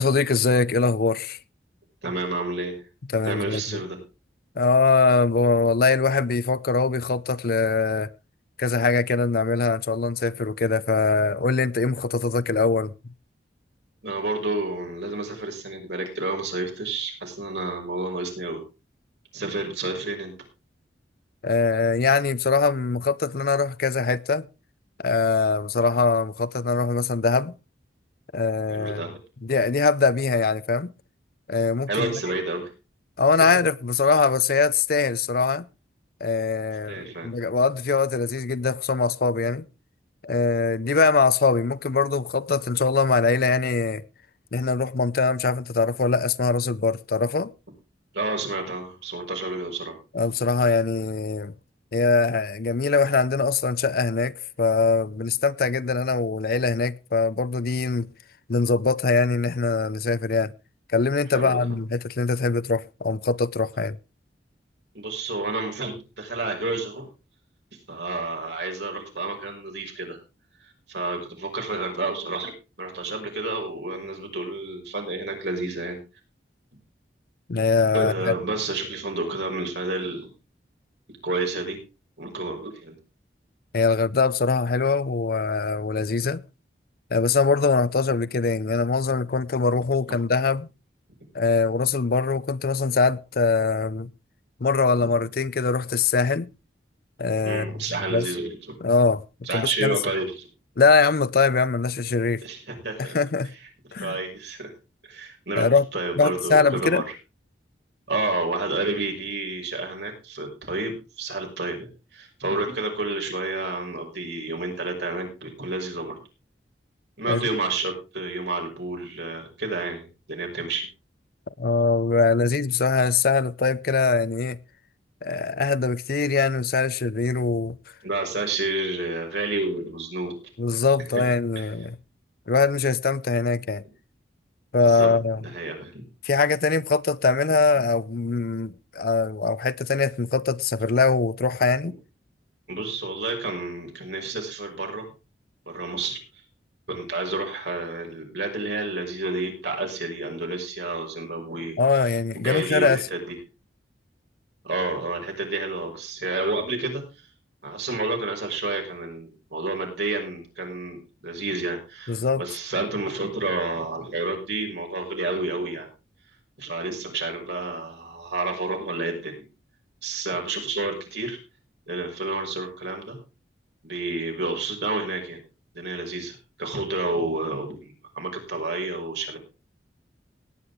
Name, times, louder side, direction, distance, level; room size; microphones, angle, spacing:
voice 1, 0.0-1.4 3.1-3.8 4.6-8.1 8.6-12.9 21.4-24.5 25.0-27.5 28.3-29.0 29.4-30.9 31.5-32.1 33.2-35.6 36.2-39.7 40.2-44.0 44.5-47.5 50.1-51.5 51.9-58.1 58.5-60.5 60.9-64.0 77.5-78.3 83.7-86.4 87.1-90.7 91.3-94.1 94.6-96.5 97.2-97.7 98.1-98.3 98.8-99.2 99.5-100.0 100.8-102.4 103.0-103.5 103.9-104.1 105.6-105.9 106.2-107.0 117.3-117.4 121.6-124.6 125.2-127.8 130.6-132.0 132.5-133.8 134.7-135.4 136.2-141.9 151.8-153.0 162.1-162.4, left 4 dB, 55° left, 0.6 m, -22 dB
voice 2, 2.0-2.8 3.2-4.0 14.0-18.6 19.3-20.3 28.7-29.2 31.9-32.7 36.9-37.3 48.1-50.0 61.3-61.6 64.9-67.1 67.9-70.2 70.6-72.5 72.8-76.0 77.9-80.3 81.2-81.8 82.2-82.9 95.0-95.1 97.4-98.8 99.4-100.5 102.4-103.2 104.0-104.7 105.0-107.1 108.1-116.2 117.2-120.9 128.0-130.3 131.1-131.2 134.8-135.1 135.4-136.0 142.7-145.1 145.7-146.2 146.9-152.0 152.3-153.3 154.6-157.0 157.6-165.9 166.6-169.4 170.0-171.4 171.9-173.2 173.8-175.4 175.7-179.4, right 2 dB, 75° right, 5.9 m, -30 dB
18.0 x 9.9 x 3.5 m
head